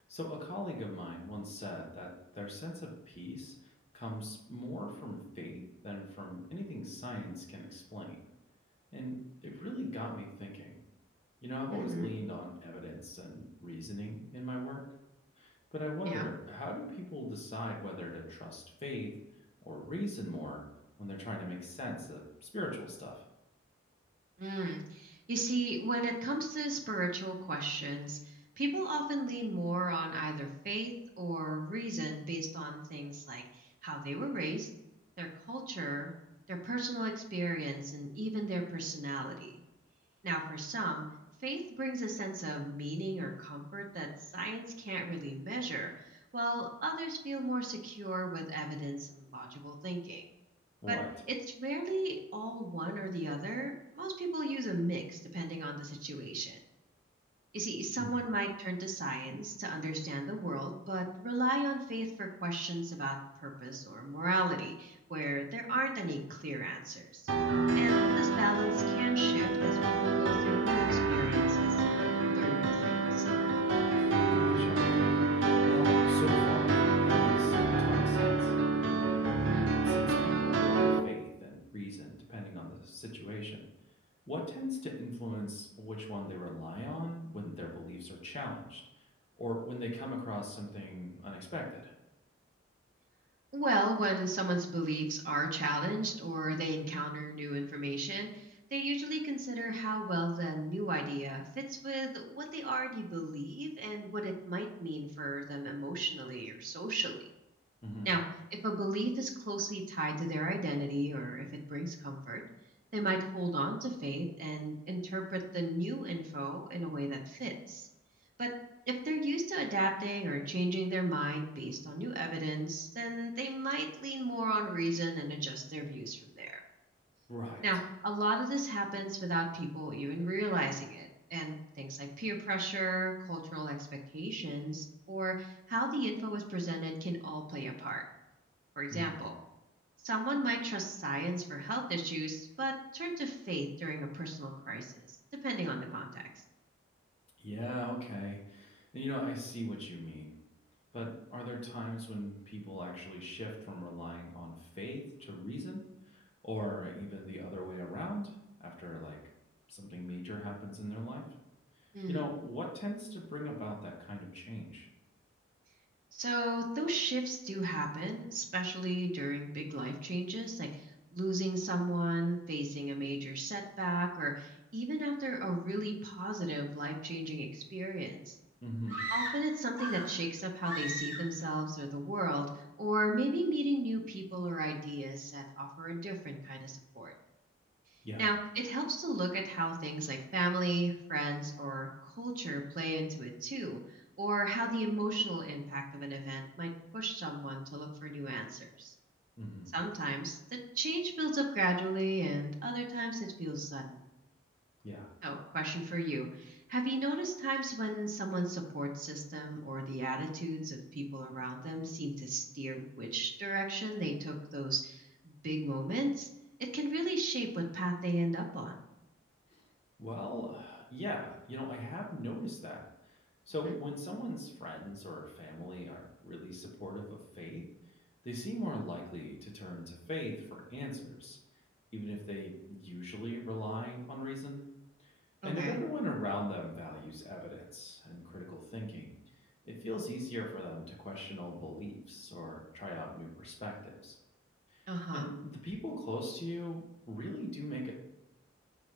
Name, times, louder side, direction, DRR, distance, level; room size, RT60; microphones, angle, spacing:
voice 1, 0.0-8.2 8.9-10.8 11.4-14.8 15.4-19.1 19.6-20.6 21.0-23.2 50.8-51.1 58.0-58.2 74.0-78.5 79.2-79.6 79.8-83.6 84.3-89.0 89.4-91.9 107.8-108.1 127.3-127.7 138.9-139.2 147.4-150.4 150.9-158.3 158.6-159.2 159.7-161.2 162.1-164.9 178.6-179.0 188.0-188.2 199.4-199.7 204.8-205.1 219.5-219.6 220.0-223.2 223.5-227.6 228.2-231.4 231.9-234.6 235.0-235.1 235.4-239.2 239.6-244.2 244.7-244.8 245.1-247.9, left 1 dB, 30° left, -1 dB, 1.2 m, -41 dB
voice 2, 11.7-12.1 16.1-16.3 24.4-34.7 35.2-36.1 36.5-39.6 40.2-41.0 41.4-44.1 44.3-50.2 50.9-51.0 51.6-56.6 57.5-67.2 67.8-73.3 79.4-79.7 93.5-107.2 108.0-108.2 108.6-112.4 112.9-117.9 118.4-118.5 118.9-126.6 127.6-133.9 134.1-138.0 138.8-139.3 140.0-145.0 145.4-146.2 161.9-162.3 166.1-170.9 171.1-178.4 179.1-187.1 188.2-198.9 199.7-200.4 200.7-204.0 205.2-216.3 216.7-218.8 223.6-223.8 235.4-235.8 244.9-245.3, right 1 dB, 45° right, 1 dB, 0.8 m, -35 dB
sound 1, 67.3-81.0, right 3 dB, 80° right, 0.6 m, -28 dB
sound 2, 178.9-180.2 180.6-181.4, right 1 dB, 15° right, 1.5 m, -38 dB
4.8 x 4.0 x 4.9 m, 0.93 s
head